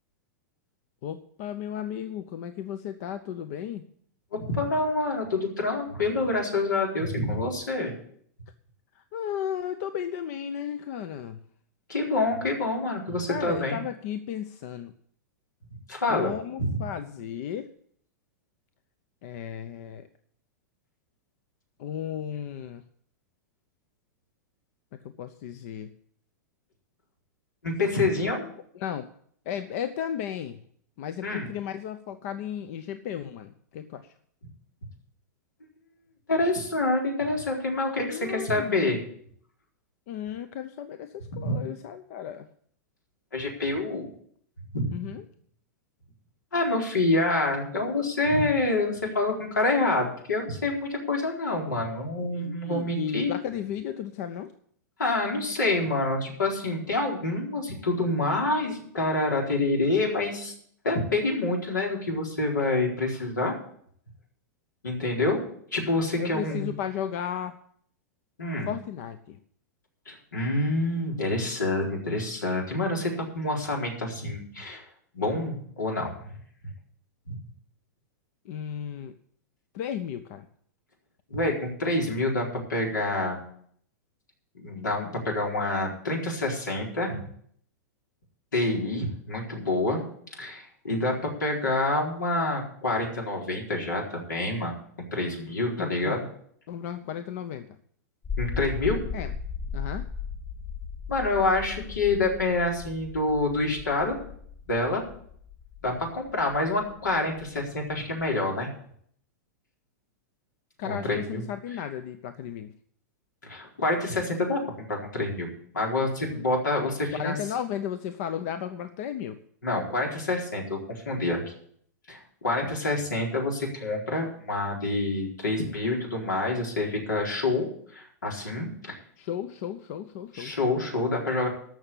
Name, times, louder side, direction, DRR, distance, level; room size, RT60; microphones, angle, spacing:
voice 1, 1.0-3.8 8.9-11.4 13.3-14.9 16.1-17.7 19.2-20.1 21.8-22.8 25.0-25.9 28.7-29.1 29.5-30.6 31.0-34.1 37.8-39.0 40.1-42.5 44.9-45.2 52.3-54.5 66.2-67.6 68.6-69.4 78.4-79.1 79.7-80.5 95.8-96.2 96.7-97.8 99.1-99.3 99.7-100.1 110.8-112.7 116.3-116.4 117.1-119.4 129.2-130.5, left 9 dB, 55° left, 10 dB, 0.8 m, -34 dB
voice 2, 4.3-7.9 11.9-13.8 15.9-16.3 16.6-16.7 27.6-28.5 31.2-31.5 36.3-39.0 41.3-41.5 43.3-44.0 44.7-45.1 46.5-53.3 55.0-60.5 60.8-63.6 64.8-65.4 65.7-66.7 68.4-68.7 70.1-74.8 75.1-76.1 81.3-83.4 84.5-87.2 88.5-90.0 90.4-94.7 95.1-96.3 98.4-99.0 101.1-104.2 104.7-105.0 105.8-108.7 110.8-111.4 113.4-115.5 115.7-117.4 119.6-121.4 122.1-129.0 130.3-131.5, left 2 dB, 90° left, -1 dB, 4.3 m, -27 dB
sound 1, 98.2-108.3, left 6 dB, 30° left, 2.2 m, -37 dB
14.0 x 6.2 x 8.6 m, 0.63 s
hypercardioid pair, 110°, 10 cm